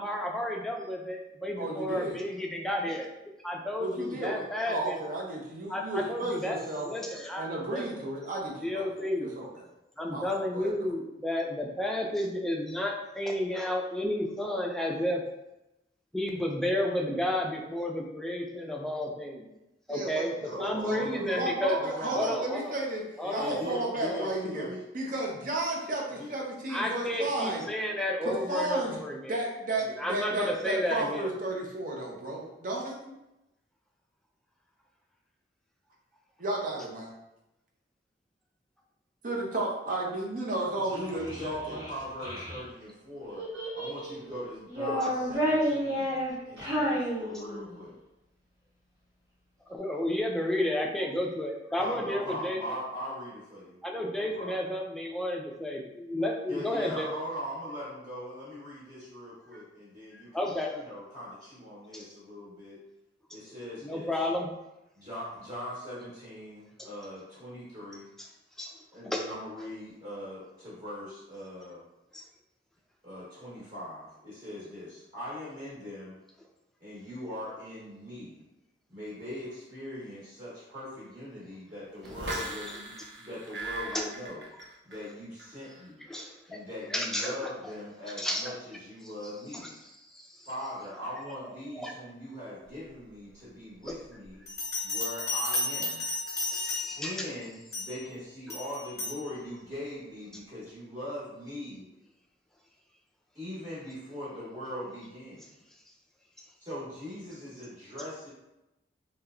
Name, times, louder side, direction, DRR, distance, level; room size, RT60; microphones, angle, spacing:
voice 1, 0.0-3.1 3.4-5.0 5.7-6.6 6.8-7.5 7.7-8.0 8.6-9.3 10.0-15.2 16.1-19.5 19.9-21.8 22.1-22.7 23.2-23.6 24.0-24.3 26.7-29.4 30.0-31.3 45.0-45.1 49.7-52.8 53.8-57.1 59.5-59.6 60.1-61.1 61.9-62.0 63.8-64.5 68.6-68.7 69.0-69.2 72.1-72.2 83.9-84.1 86.1-86.6 86.9-87.4 88.2-88.5 89.8-90.5 91.7-91.9 93.9-94.0 96.3-97.2, left 1 dB, 5° left, -1 dB, 0.4 m, -32 dB
voice 2, 1.6-2.2 3.8-6.9 7.4-8.9 9.2-9.5 10.1-10.7 19.9-23.0 23.3-24.7 24.9-27.6 28.2-29.0 29.3-33.1 36.4-37.1 39.2-41.9, right 2 dB, 50° right, -2 dB, 0.6 m, -33 dB
voice 3, 20.4-22.3 23.2-24.8 26.2-26.3 28.0-28.4 29.8-29.9 40.8-43.4 43.7-48.0 51.7-53.8 54.1-54.5 56.5-60.5 60.7-62.8 63.3-64.1 65.0-68.1 68.9-71.8 73.0-76.2 76.8-78.5 78.9-82.9 83.2-84.5 84.8-86.1 86.5-89.7 90.4-94.4 94.8-96.1 96.9-101.9 103.3-105.6 106.6-108.3, left 1 dB, 30° right, -10 dB, 1.1 m, -40 dB
Child speech kid speaking, 40.9-42.6 43.3-44.2 44.7-47.8, equal, 65° right, 1.5 m, -31 dB
sound 1, 82.0-85.1 85.4-85.8, right 2 dB, 85° right, 0.6 m, -39 dB
Bell, 94.5-97.2 97.7-98.0 98.5-99.2, left 2 dB, 20° left, 0.9 m, -33 dB
3.2 x 3.0 x 2.4 m, 0.94 s
head